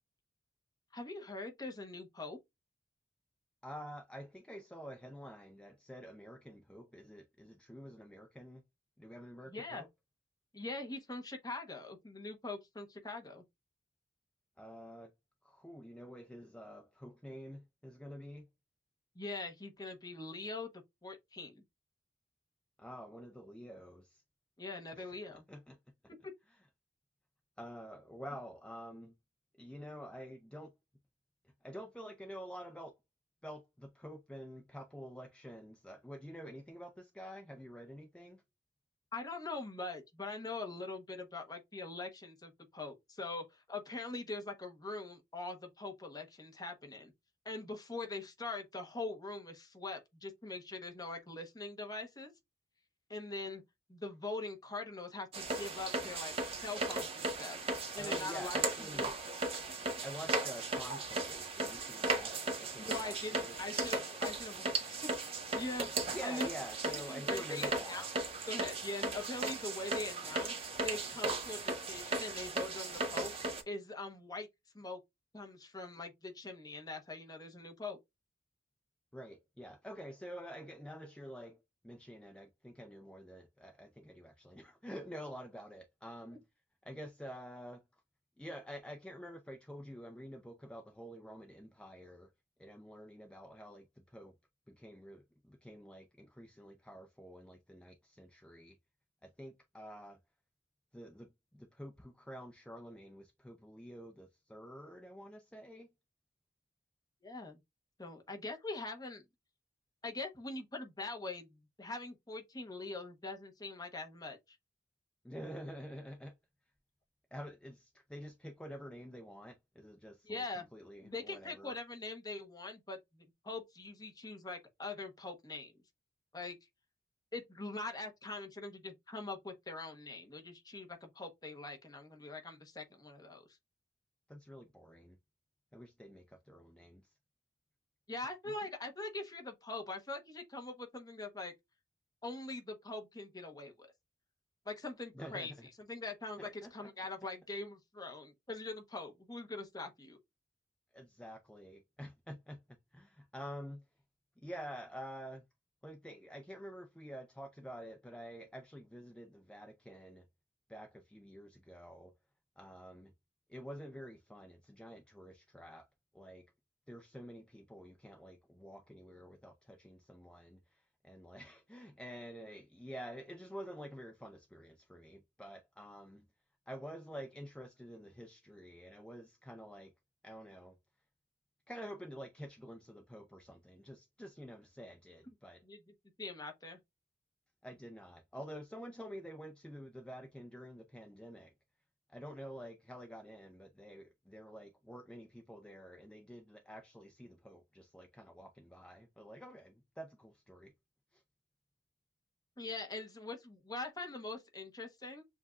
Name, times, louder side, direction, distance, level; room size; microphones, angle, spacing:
voice 1, 0.9-2.4 9.5-9.8 10.5-13.4 19.1-20.7 21.0-21.6 24.6-25.4 26.2-26.3 39.1-47.1 47.4-52.3 53.1-53.6 53.9-57.6 57.9-59.1 62.8-65.0 65.5-65.9 66.2-66.5 66.9-68.1 68.5-70.5 70.8-74.5 74.7-75.0 75.3-78.0 107.2-107.6 108.0-109.2 110.0-114.6 120.2-120.6 121.0-125.7 126.3-126.6 127.3-133.4 138.1-141.5 142.2-143.9 144.6-145.5 145.9-150.2 185.6-185.8 186.2-186.8 202.6-205.2, left 2 dB, 20° left, 1.0 m, -43 dB
voice 2, 3.6-8.6 9.0-9.9 14.6-15.1 15.4-18.5 22.8-24.2 24.9-25.8 26.5-26.6 27.6-29.1 29.6-30.7 31.6-33.0 33.4-38.4 57.9-59.1 60.0-63.6 66.1-68.1 79.1-86.4 86.8-87.8 88.4-92.3 92.6-94.4 94.7-98.8 99.2-100.2 100.9-105.9 115.2-116.4 117.3-121.8 134.3-135.2 135.7-137.1 138.5-138.6 145.1-145.7 146.4-147.1 150.9-152.6 152.9-153.8 154.4-155.4 155.8-160.3 160.7-162.1 162.6-163.1 163.5-165.9 166.1-166.4 166.9-176.2 176.7-179.9 180.2-180.8 181.7-185.6 187.6-191.5 192.1-200.7 201.1-201.2, equal, 5° left, 0.4 m, -49 dB
sound 1, 55.3-73.6, right 2 dB, 35° right, 1.1 m, -37 dB
7.3 x 2.6 x 2.3 m
head